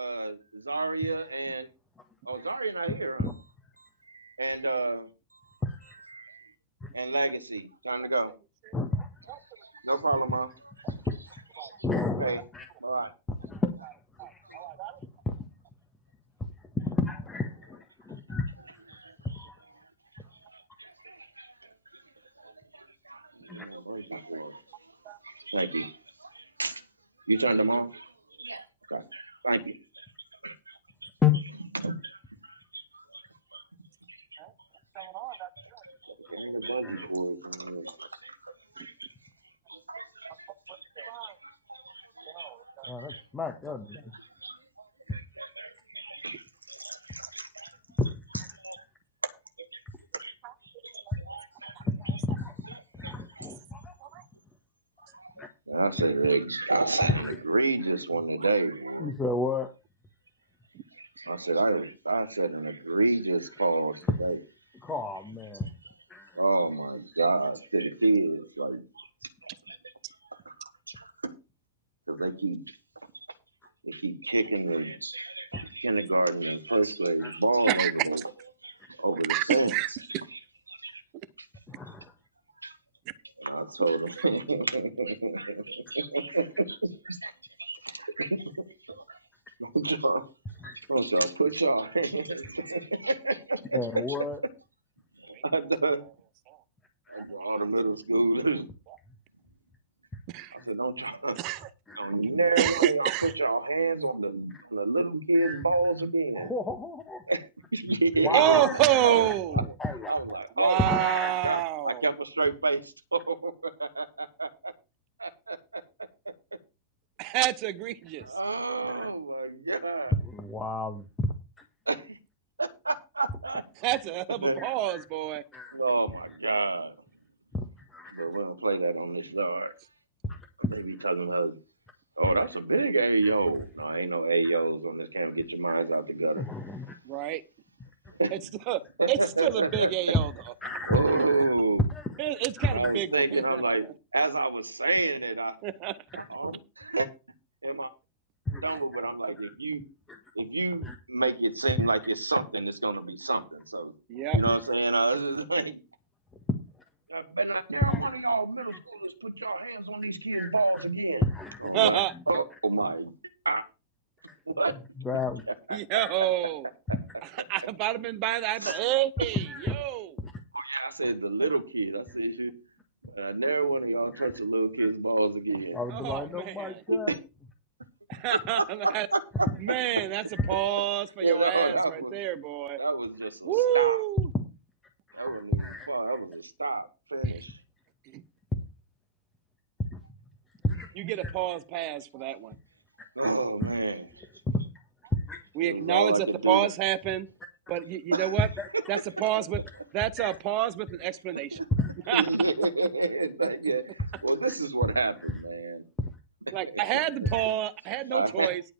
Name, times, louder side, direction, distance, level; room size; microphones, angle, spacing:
voice 1, 0.0-1.7 2.3-3.3 4.1-5.1 6.1-6.5 6.9-8.3 9.6-10.5 11.6-11.8 12.2-12.4 12.8-13.1 14.5-14.6 18.9-19.4 20.5-21.7 22.4-24.6 25.2-26.8 27.3-28.1 28.4-30.1 30.4-31.1 31.7-32.2 32.7-33.2 33.5-33.6 34.1-34.4 35.0-35.4 35.8-39.1 39.7-42.5 42.8-43.2 44.4-44.8 45.1-47.7 48.6-48.8 49.7-49.8 50.1-50.3 50.8-51.7 53.0-53.5 55.1-59.1 61.0-64.4 66.3-69.1 69.4-69.8 70.4-70.7 70.9-71.3 72.1-72.8 73.8-78.2 78.6-79.7 80.3-80.4 80.7-81.0 81.4-81.5 82.6-82.7 83.4-87.3 87.6-88.5 88.9-89.2 89.6-90.2 90.6-94.0 95.2-96.0 97.1-98.7 100.5-101.4 102.0-106.5 107.3-107.5 107.7-109.6 110.1-114.7 115.2-115.8 116.2-116.3 118.2-120.1 121.9-122.2 122.6-123.6 124.4-124.6 125.7-126.9 128.1-129.7 130.7-131.5 132.2-136.4 138.2-138.4 139.0-139.9 140.9-141.8 142.7-145.6 146.1-147.1 147.6-147.9 148.6-149.8 150.3-153.9 154.3-155.8 157.1-161.2 161.6-162.0 162.3-163.1 163.4-163.6 164.6-164.8 165.7-166.0 168.6-168.7 170.5-172.5 173.0-175.8 176.9-177.2 178.3-179.5 181.2-182.2 182.8-184.0 185.1-187.5 193.2-194.3 195.6-196.7 198.1-198.4 201.5-201.7 202.1-205.8 206.7-206.8 207.2-207.3 208.1-208.5, right 3 dB, 80° right, 1.2 m, -29 dB
voice 2, 2.9-3.3 5.6-6.0 6.8-6.9 8.7-9.1 10.9-11.1 11.8-12.7 13.5-13.7 14.2-14.6 15.2-15.3 16.7-18.5 19.3-19.6 23.5-23.7 31.2-31.4 36.8-37.1 42.9-44.1 45.1-45.2 48.0-48.5 51.8-52.5 52.9-53.9 55.4-55.5 57.0-57.4 59.0-59.7 64.8-65.7 66.1-66.4 75.5-75.7 77.2-77.3 81.7-82.1 90.6-90.8 93.7-94.4 97.1-97.3 100.6-100.7 101.9-102.1 105.3-105.6 106.3-107.2 107.9-108.0 108.2-109.3 109.8-110.1 110.8-111.6 118.9-119.1 120.2-121.3 124.6-125.0 125.5-125.8 127.5-128.3 130.3-130.7 133.2-133.3 136.4-136.9 140.6-141.5 141.9-142.1 142.6-142.9 146.1-146.2 148.5-148.8 149.4-149.5 150.1-150.2 150.8-150.9 151.8-151.9 154.4-154.6 157.9-158.1 160.3-160.5 160.7-160.8 161.2-161.7 165.0-165.4 166.0-166.1 168.7-168.8 169.5-169.8 170.2-170.3 174.1-174.3 174.8-174.9 175.7-177.2 180.3-180.7 183.7-183.8 185.1-186.2 189.9-190.0 190.6-190.9 191.2-191.3 193.2-193.3 193.6-193.7 195.3-195.4 198.6-198.7 200.2-200.4 201.7-201.9 207.2-207.4, left 3 dB, 15° left, 1.5 m, -32 dB
voice 3, 14.2-15.0 25.0-25.2 34.4-34.5 34.9-35.8 41.0-41.3 42.3-42.9 50.4-50.5 54.0-54.2 77.7-78.1 79.3-79.9 95.3-95.4 96.5-96.6 100.3-100.6 101.4-101.6 102.6-103.3 108.3-109.6 110.6-112.0 117.2-118.2 123.8-125.4 137.1-137.4 138.3-138.4 138.7-138.8 139.1-140.3 142.2-143.6 145.6-145.9 154.1-154.4 161.7-162.1 165.7-166.7 167.5-169.5 169.7-170.1 175.9-176.8 178.1-179.1 179.6-182.8 183.4-184.3 188.1-188.2 191.0-192.5 195.6-197.3 197.7-198.5 198.9-199.6 199.9-201.6 202.1-202.2 206.5-208.6, right 14 dB, 45° right, 0.8 m, -28 dB
11.0 x 4.9 x 7.5 m
figure-of-eight pair, 90°, 0 cm